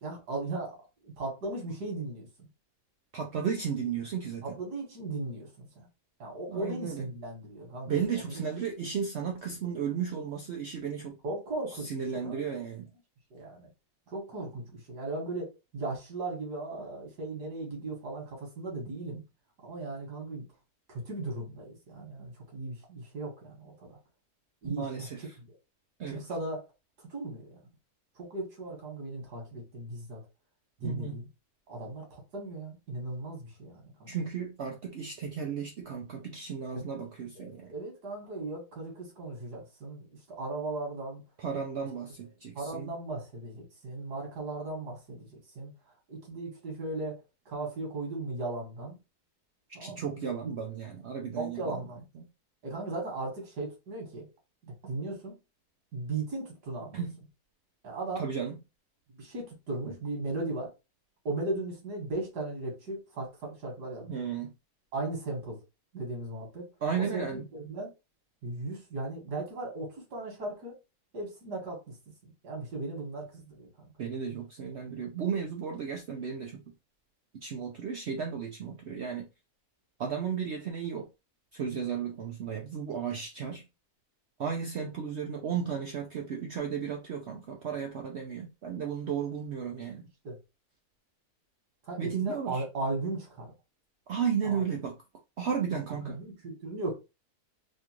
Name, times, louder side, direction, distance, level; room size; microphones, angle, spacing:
voice 1, 0.0-0.8 1.0-2.5 4.4-5.9 6.2-8.3 11.2-11.9 12.2-12.4 13.3-13.7 14.1-19.2 19.6-20.5 20.9-24.0 24.6-25.3 26.1-26.6 27.0-27.6 28.2-30.2 30.8-31.3 31.7-34.1 37.4-41.2 42.6-45.7 46.1-47.2 47.5-49.0 49.7-50.5 51.4-52.0 52.6-54.3 54.6-55.3 55.9-57.0 57.8-58.3 59.1-60.7 61.3-64.1 64.9-65.6 65.9-66.7 67.0-67.9 68.4-70.8 71.1-71.9 72.4-73.9 90.2-90.4 91.9-93.5 94.4-94.6 96.0-96.9, right 2 dB, 90° right, 2.2 m, -37 dB
voice 2, 3.1-4.6 6.5-7.1 7.9-11.2 11.8-12.9 24.6-25.3 26.0-26.2 30.8-31.2 34.1-37.7 41.4-42.9 49.8-51.8 52.1-52.3 56.9-57.1 58.2-58.6 59.9-60.0 64.1-64.5 66.8-67.4 74.0-76.7 77.4-79.3 80.0-81.1 81.5-83.6 84.4-90.1 92.0-92.6 94.1-95.0 95.4-96.2, right 7 dB, 65° right, 0.7 m, -34 dB
4.3 x 2.3 x 3.0 m
omnidirectional pair, 1.7 m